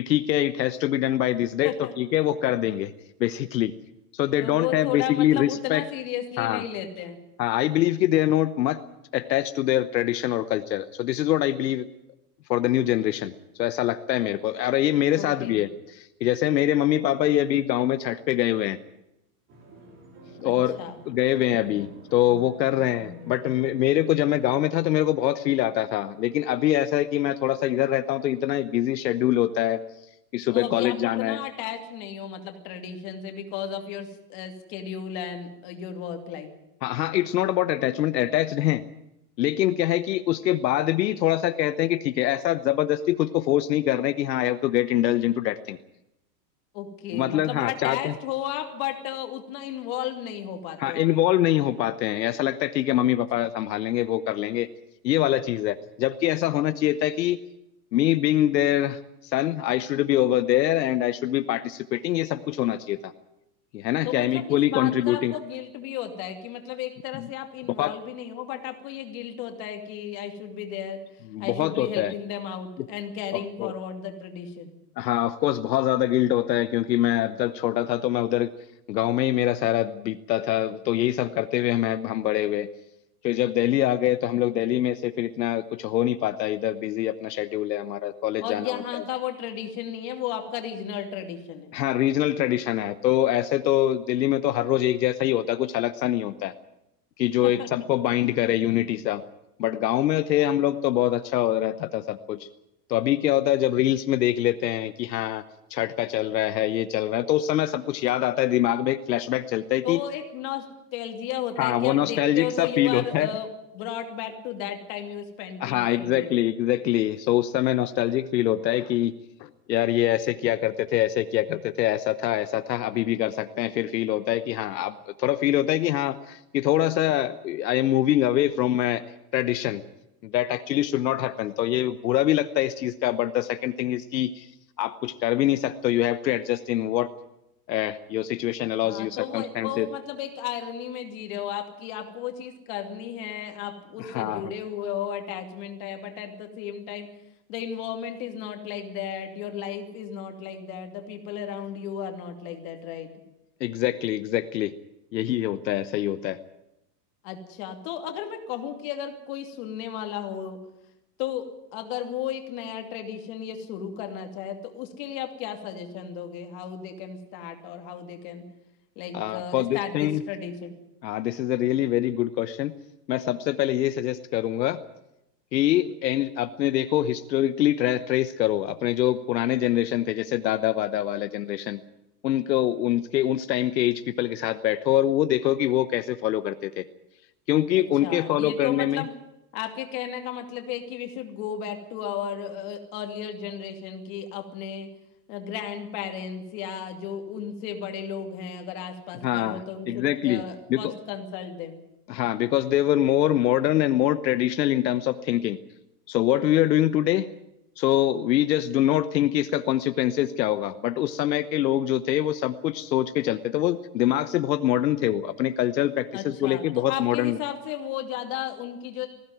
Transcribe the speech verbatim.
ठीक है, it has to be done by this date, तो ठीक है वो कर देंगे बेसिकली। सो दे तो वो डोंट हैव थोड़ा बेसिकली मतलब उतना रिस्पेक्ट। सीरियसली हाँ, नहीं लेते हैं। हाँ, आई बिलीव कि they are not much attached to their tradition और culture. So this is what I believe for the new generation. सो ऐसा लगता है मेरे को, और ये मेरे साथ ओके। भी है कि जैसे मेरे मम्मी-पापा ही अभी गाँव में छठ पे गए हुए हैं। और अच्छा। गए हुए हैं अभी, तो वो कर रहे हैं। बट मे मेरे को जब मैं गाँव में था तो मेरे को बहुत फ़ील आता था। लेकिन अभी ऐसा है कि मैं थोड़ा-सा इधर रहता हूँ तो इतना बिज़ी शेड्यूल होता है कि तो सुबह अभी कॉलेज आप जाना उतना है। अटैच नहीं हो मतलब ट्रेडिशन से बिकॉज़ ऑफ योर स अ, schedule and your work life. हाँ, हाँ, it's not about attachment, attached हैं। लेकिन क्या है कि उसके बाद भी थोड़ा-सा कहते हैं कि ठीक है, ऐसा ज़बरदस्ती खुद को फ़ोर्स नहीं कर रहे हैं कि हाँ, I have to get indulge into that thing. Okay, मतलब मतलब हाँ, चाहते हैं। अटैच्ड हो आप बट उतना इन्वॉल्व नहीं हो हाँ, पाते हो अभी। इन्वॉल्व नहीं हो पाते हैं। ऐसा लगता है ठीक है मम्मी-पापा सँभाल लेंगे, वो कर लेंगे, ये वाला चीज़ है। जबकि ऐसा होना चाहिए था कि me being there sun, I should be over there and I should be participating, ये सब कुछ होना चाहिए था। है ना? तो कि आई एम मतलब इस इक्वली बात का कंट्रीब्यूटिंग। आपको गिल्ट भी होता है कि मतलब एक तरह से आप बहुत, इन्वॉल्व भी नहीं हो बट आपको ये गिल्ट होता है कि I should be there, I should बहुत बी होता है। Helping them out end of carrying course. Forward the tradition. हाँ, ऑफ कोर्स बहुत ज़्यादा गिल्ट होता है क्योंकि मैं जब छोटा था तो मैं उधर गाँव में ही मेरा सारा बीतता था, तो यही सब करते हुए मैं हम बड़े हुए। फिर जब दिल्ली आ गए तो हम लोग दिल्ली में से फिर इतना कुछ हो नहीं पाता, इधर बिज़ी अपना शेड्यूल है हमारा, कॉलेज और जाना होता यहाँ है। का वो ट्रेडिशन नहीं है, वो आपका रीजनल ट्रेडिशन है। हाँ, रीजनल ट्रेडिशन है, तो ऐसे तो दिल्ली में तो हर रोज़ एक जैसा ही होता है, कुछ अलग सा नहीं होता है, कि जो एक सबको बाइंड करे यूनिटी सा। बट गाँव में थे हम लोग तो बहुत अच्छा हो रहता था सब कुछ। तो अभी क्या होता है जब रील्स में देख लेते हैं कि हाँ, छठ का चल रहा है, ये चल रहा है, तो उस समय सब कुछ याद आता है, दिमाग में एक फ्लैशबैक चलता है तो कि एक नॉस्टैल्जिया होता है हाँ, कि वो आप देखते नॉस्टैल्जिक हो सा तो यू फ़ील आर होता है। अ, brought back to that time you spent with हाँ, फैमिली। Exactly, exactly. सो उस समय नॉस्टैल्जिक फ़ील होता है कि यार ये ऐसे किया करते थे, ऐसे किया करते थे, ऐसा था, ऐसा था, अभी भी कर सकते हैं। फिर फ़ील होता है कि हाँ, अब थोड़ा फ़ील होता है कि हाँ, कि थोड़ा-सा I am moving away from my tradition that actually should not happen. तो ये बुरा भी लगता है इस चीज़ का, but the second thing is कि आप कुछ कर भी नहीं सकते हो, you have to adjust in what a, your situation allows हाँ, यू, तो वो वो सर्कमस्टेंसेस। मतलब एक आयरनी में जी रहे हो आप कि आपको वो चीज़ करनी है, आप उससे हाँ, जुड़े हुए हो, अटैचमेंट है, but at the same time the environment is not like that, your life is not like that, the people around you are not like that, right? Exactly, exactly. यही होता है, ऐसा ही होता है। अच्छा, तो अगर मैं कहूँ कि अगर कोई सुनने वाला हो, तो अगर वो एक नया ट्रेडिशन ये शुरू करना चाहे, तो उसके लिए आप क्या सजेशन दोगे? हाउ दे कैन स्टार्ट और how they can like Uh, for this start this thing, tradition? uh, this is a really very good question। मैं सबसे पहले ये सजेस्ट करूँगा कि एन अपने देखो हिस्टोरिकली ट्रे ट्रेस करो, अपने जो पुराने जनरेशन थे, जैसे दादा-वादा वाला जनरेशन, उनको उनके उस टाइम के एज पीपल के साथ बैठो और वो देखो कि वो कैसे फॉलो करते थे। क्योंकि अच्छा, उनके फॉलो ये तो करने में मतलब आपके कहने का मतलब है कि we should go back to our earlier generation की अपने ग्रैंड पेरेंट्स या जो उनसे बड़े लोग हैं अगर आसपास कोई हो हाँ, तो वी शुड एग्ज़ैक्टली। बिको फर्स्ट कंसल्ट देम। हाँ, because they were more modern and more traditional in terms of thinking. So what we are doing today, so we just do not think कि इसका consequences क्या होगा। But उस समय के लोग जो थे वो सब कुछ सोच के चलते थे, वो दिमाग से बहुत मॉडर्न थे, वो अपने कल्चरल प्रैक्टिसेस को अच्छा, लेके तो बहुत आपके मॉडर्न। हिसाब से वो ज़्यादा उनकी जो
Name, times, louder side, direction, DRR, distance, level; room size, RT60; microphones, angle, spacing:
voice 1, 0.0-2.9 3.2-3.7 4.1-5.9 6.4-6.6 7.4-8.8 9.1-11.8 12.5-18.8 20.4-20.8 21.1-29.8 30.3-31.4 36.8-38.8 39.4-45.8 47.1-48.1 50.8-54.7 55.0-57.4 57.9-63.1 63.7-65.3 67.1-67.3 67.7-67.9 71.3-72.1 72.8-72.9 73.3-73.7 75.0-78.5 78.9-82.7 83.2-89.0 91.7-96.5 97.2-99.2 99.6-102.5 102.9-105.4 105.7-110.0 111.6-113.3 115.6-119.1 119.4-129.0 129.3-129.8 130.2-134.5 134.8-137.1 137.7-139.9 144.0-144.4 153.6-154.7 155.1-156.4 169.1-170.2 171.0-172.7 173.1-174.8 175.5-181.8 182.2-186.8 187.5-189.0 199.2-200.4 200.7-200.9 202.1-205.6 206.1-207.3 207.8-217.4, left 13 dB, 80° left, 12 dB, 1.1 m, -24 dB
voice 2, 4.4-7.2 15.1-15.6 20.4-21.0 30.5-36.5 46.7-51.2 64.0-71.0 71.4-74.7 88.4-91.7 97.4-97.7 109.8-110.7 110.9-113.5 113.7-116.4 138.8-147.1 147.5-153.1 157.2-160.6 161.2-168.4 169.0-170.7 187.8-189.1 189.5-194.9 195.3-201.8 216.1-219.1, left 9 dB, 35° left, 5 dB, 2.7 m, -34 dB
sound 1, 19.5-24.5, equal, 25° right, 3.8 m, -47 dB
19.5 x 16.0 x 9.3 m, 0.86 s
supercardioid pair, 170°, 50 cm